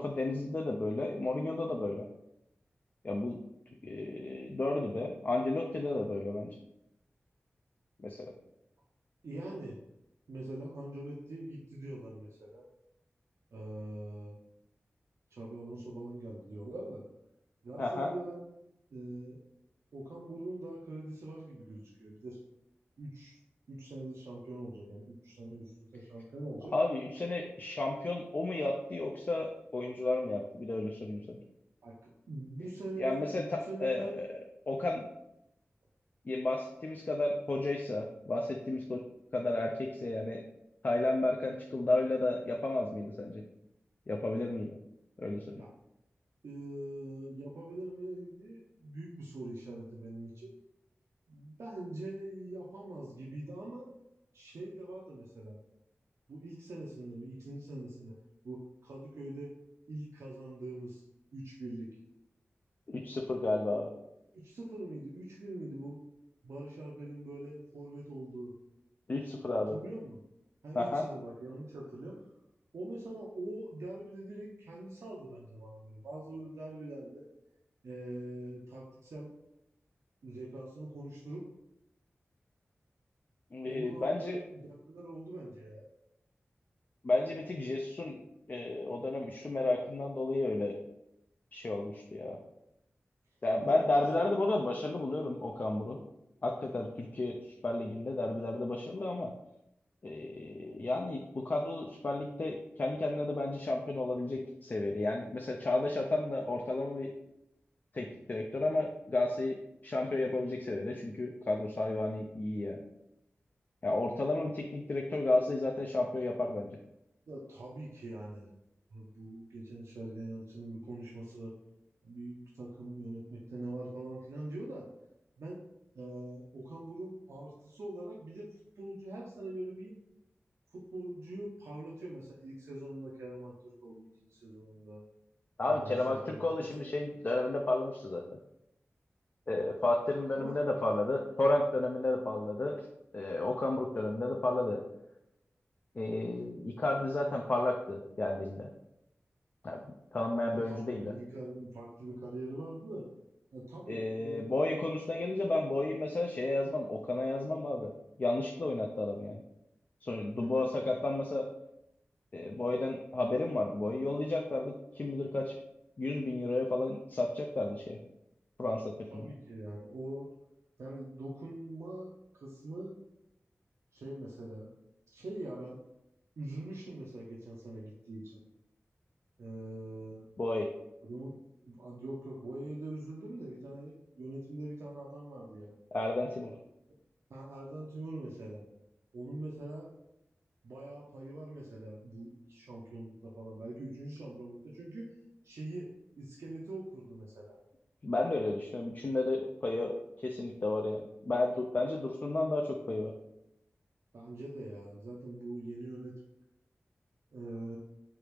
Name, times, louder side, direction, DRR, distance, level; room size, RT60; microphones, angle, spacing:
voice 1, 0.0-2.1 3.0-3.4 3.8-6.6 8.0-8.3 17.8-18.1 26.7-31.4 33.0-34.4 34.7-35.1 36.2-39.0 39.3-40.4 40.8-43.4 44.1-44.7 45.2-45.5 62.9-63.9 69.1-69.8 70.7-71.0 83.5-84.4 87.0-88.2 88.5-90.8 91.5-92.4 93.4-96.0 96.4-99.3 100.0-107.1 107.9-109.6 109.8-112.8 113.8-116.8 135.6-138.2 139.5-142.9 143.1-144.8 146.0-148.7 149.6-151.1 153.9-157.9 158.2-159.4 160.0-161.5 162.3-165.6 166.0-168.0 168.6-169.3 180.4-180.7 185.9-186.5 198.0-203.1, left 2 dB, 40° left, 1 dB, 0.3 m, -32 dB
voice 2, 9.2-9.8 10.3-12.6 13.5-14.4 15.3-17.0 17.6-18.4 18.9-19.4 19.9-22.4 23.0-23.4 23.7-26.7 31.8-34.1 45.5-45.7 46.4-50.5 51.3-53.9 54.3-55.6 56.3-58.1 58.4-59.5 59.9-61.0 61.3-61.9 64.3-66.0 66.4-68.5 69.5-70.2 70.6-72.1 72.7-77.3 77.8-79.3 80.2-81.4 83.6-85.9 93.6-94.3 117.3-118.5 118.9-121.6 122.0-124.9 125.4-125.6 125.9-130.0 130.7-135.0 135.6-136.4 136.8-136.9 140.1-140.6 150.5-153.1 153.5-154.5 160.7-160.8 169.1-170.3 170.8-172.1 172.3-172.9 173.9-174.7 175.1-175.8 176.4-178.4 179.4-180.3 181.0-181.4 181.6-185.7 187.3-188.7 189.1-189.9 190.6-195.1 195.4-195.9 196.2-197.6 204.1-206.1 207.3-207.8, right 1 dB, 85° right, -4 dB, 0.5 m, -43 dB
3.3 x 2.4 x 3.0 m, 0.84 s
wide cardioid pair, 70°, 5 cm